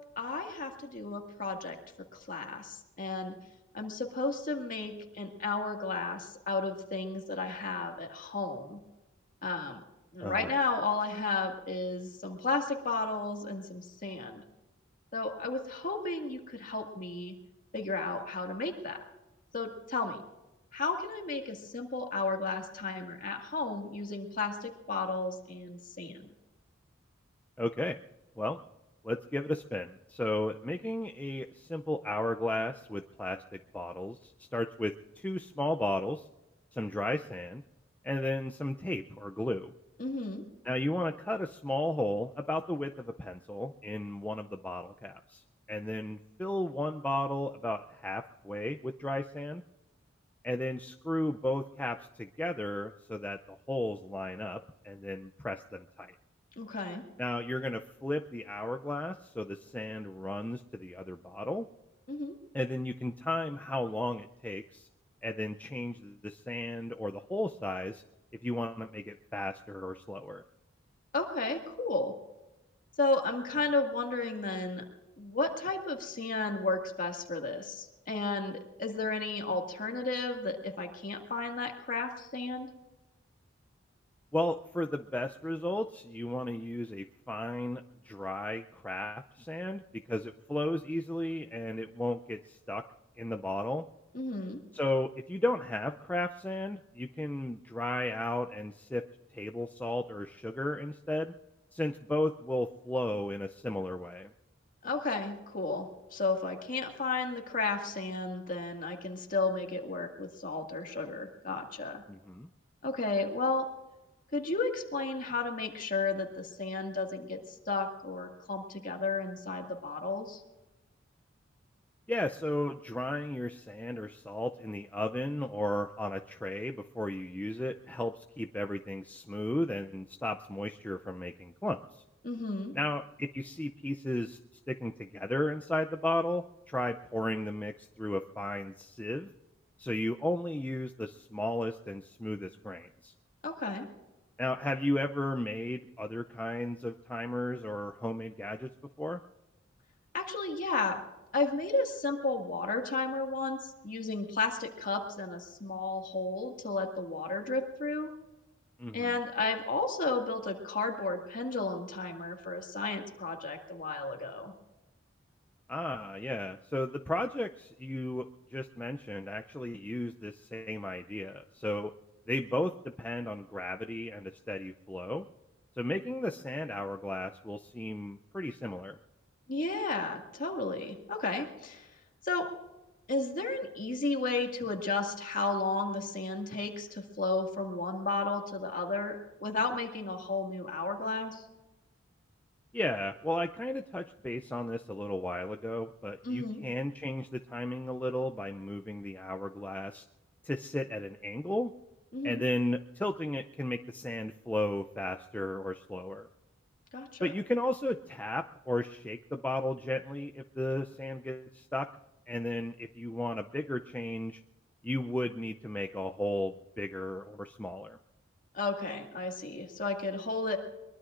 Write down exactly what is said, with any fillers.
I have to do a project for class, and I'm supposed to make an hourglass out of things that I have at home. Um, right Uh-huh. now, all I have is some plastic bottles and some sand. So I was hoping you could help me figure out how to make that. So tell me, how can I make a simple hourglass timer at home using plastic bottles and sand? Okay, well, let's give it a spin. So, making a simple hourglass with plastic bottles starts with two small bottles, some dry sand, and then some tape or glue. Mm-hmm. Now, you want to cut a small hole about the width of a pencil in one of the bottle caps, and then fill one bottle about halfway with dry sand, and then screw both caps together so that the holes line up, and then press them tight. Okay. Now you're going to flip the hourglass so the sand runs to the other bottle, Mm-hmm. and then you can time how long it takes and then change the sand or the hole size if you want to make it faster or slower. Okay, cool. So I'm kind of wondering then, what type of sand works best for this? And is there any alternative that if I can't find that craft sand? Well, for the best results, you want to use a fine, dry craft sand because it flows easily and it won't get stuck in the bottle. Mm-hmm. So if you don't have craft sand, you can dry out and sift table salt or sugar instead, since both will flow in a similar way. Okay, cool. So if I can't find the craft sand, then I can still make it work with salt or sugar. Gotcha. hmm Okay, well, could you explain how to make sure that the sand doesn't get stuck or clumped together inside the bottles? Yeah, so drying your sand or salt in the oven or on a tray before you use it helps keep everything smooth and stops moisture from making clumps. Mm-hmm. Now, if you see pieces sticking together inside the bottle, try pouring the mix through a fine sieve so you only use the smallest and smoothest grains. Okay. Now, have you ever made other kinds of timers or homemade gadgets before? Actually, yeah. I've made a simple water timer once using plastic cups and a small hole to let the water drip through. And hmm I've also built a cardboard pendulum timer for a science project a while ago. Ah, yeah. So the projects you just mentioned actually use this same idea. So they both depend on gravity and a steady flow. So making the sand hourglass will seem pretty similar. Yeah, totally. Okay. So, is there an easy way to adjust how long the sand takes to flow from one bottle to the other without making a whole new hourglass? Yeah, well, I kind of touched base on this a little while ago, but you Mm-hmm. can change the timing a little by moving the hourglass to sit at an angle, and Mm-hmm. then tilting it can make the sand flow faster or slower. But you Gotcha. can also tap or shake the bottle gently if the sand gets stuck. And then if you want a bigger change, you would need to make a hole bigger or smaller. Okay, I see. So I could hold it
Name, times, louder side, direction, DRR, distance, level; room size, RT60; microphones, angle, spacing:
voice 1, 0.2-1.8 2.1-3.3 3.7-8.8 9.4-9.8 10.1-14.4 15.1-17.3 17.7-19.0 19.5-20.2 20.7-26.2 40.0-40.4 56.6-57.0 62.1-62.4 71.1-72.1 73.0-74.8 75.2-82.7 94.1-94.6 104.8-112.0 112.8-113.7 114.3-117.4 117.7-120.4 132.2-132.7 143.4-143.9 150.1-151.0 151.3-158.1 158.9-164.5 179.5-181.9 182.2-182.5 183.1-191.5 196.2-196.6 202.1-202.5 206.9-207.3 218.5-220.6, left 3 dB, 45° left, 2 dB, 2.0 m, -33 dB
voice 2, 27.6-28.0 28.4-28.6 29.0-36.2 36.7-37.6 38.0-39.7 40.6-49.6 50.4-56.1 57.2-61.7 62.5-64.9 65.2-68.0 68.4-70.4 84.3-89.8 90.1-92.8 93.2-93.9 94.7-99.0 99.3-101.3 101.7-104.3 112.1-112.5 122.1-132.0 132.7-134.4 134.7-139.3 139.8-143.1 144.4-148.7 149.0-149.2 158.8-159.1 165.7-171.9 172.3-172.7 173.0-175.3 175.8-179.0 192.7-200.0 200.4-201.7 202.2-206.3 207.2-211.9 212.3-214.4 214.8-218.0, left 1 dB, 10° left, 4 dB, 0.4 m, -34 dB
22.5 x 22.5 x 2.5 m, 1.0 s
head